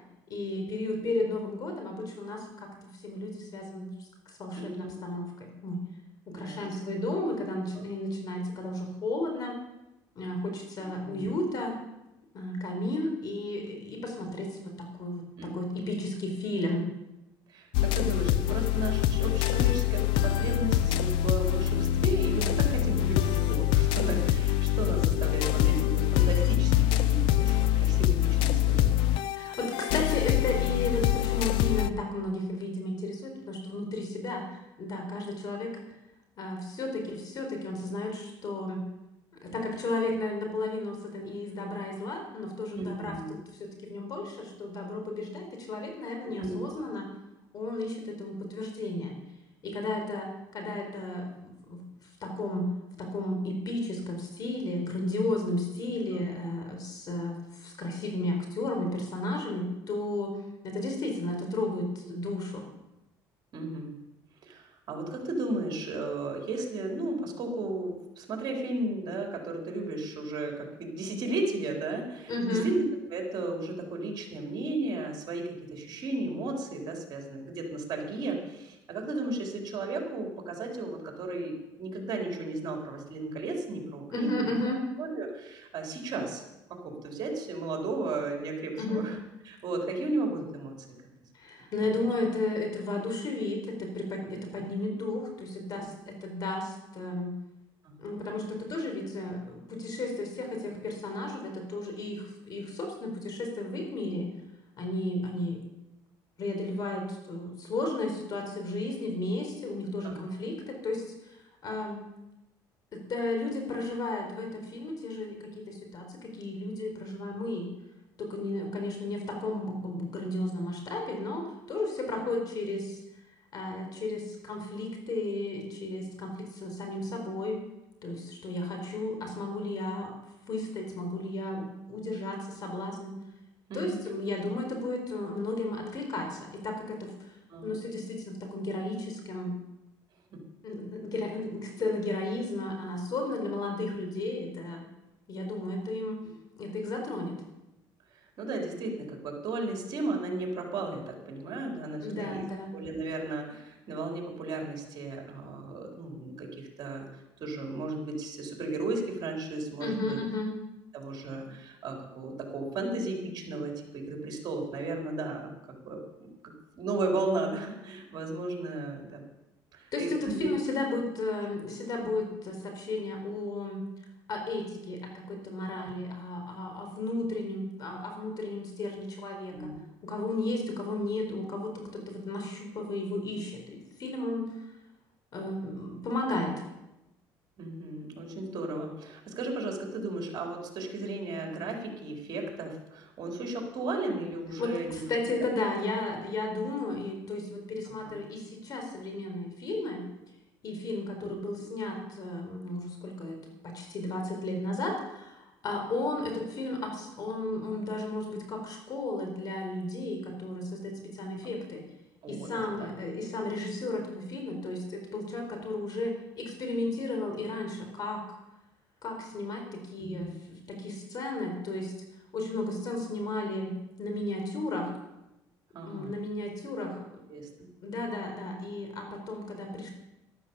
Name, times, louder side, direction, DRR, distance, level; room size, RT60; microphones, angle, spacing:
voice 1, 0.3-4.1 4.4-5.8 6.3-9.6 10.1-11.7 12.3-16.8 29.3-35.7 36.4-38.8 39.4-47.1 47.5-49.2 49.6-51.8 52.2-52.7 53.0-60.4 60.6-62.6 72.3-72.7 84.1-84.8 88.8-89.0 91.3-97.3 98.0-104.3 104.8-105.6 106.4-111.4 111.6-112.0 112.9-117.7 118.2-123.0 123.5-127.6 128.0-130.1 130.5-133.2 133.7-137.3 137.6-139.6 140.6-144.8 145.3-146.2 146.6-147.3 152.0-152.7 159.8-160.5 169.9-173.9 174.3-179.7 180.0-184.5 185.3-186.6 194.6-200.0 200.6-211.8 212.3-218.4 219.0-221.9 222.3-223.7 224.0-224.9 225.9-227.0 227.8-229.9, left 2 dB, 50° left, 4 dB, 4.4 m, -34 dB
voice 2, 4.6-4.9 6.3-6.6 11.0-11.3 14.3-14.4 15.4-15.9 17.5-29.0 42.8-43.3 46.4-46.6 56.1-56.3 63.5-64.0 64.4-72.8 73.1-84.5 85.0-86.4 86.7-89.2 89.4-90.9 95.7-95.8 97.8-98.1 110.0-110.1 129.2-129.3 133.7-134.0 137.5-137.8 140.3-140.4 148.4-152.4 152.7-160.2 160.9-165.5 165.8-166.3 166.8-169.2 169.7-170.5 175.8-175.9 179.5-179.8 187.6-195.1 198.0-198.2 201.2-201.3 212.2-212.5 212.8-212.9 220.0-220.3 225.7-226.1 227.3-227.7, right 2 dB, 55° right, 1 dB, 4.1 m, -35 dB
sound 1, 17.7-31.9, left 13 dB, 80° left, 0.6 m, -25 dB
12.5 x 12.5 x 7.2 m, 0.96 s
cardioid pair, 110°, 8 cm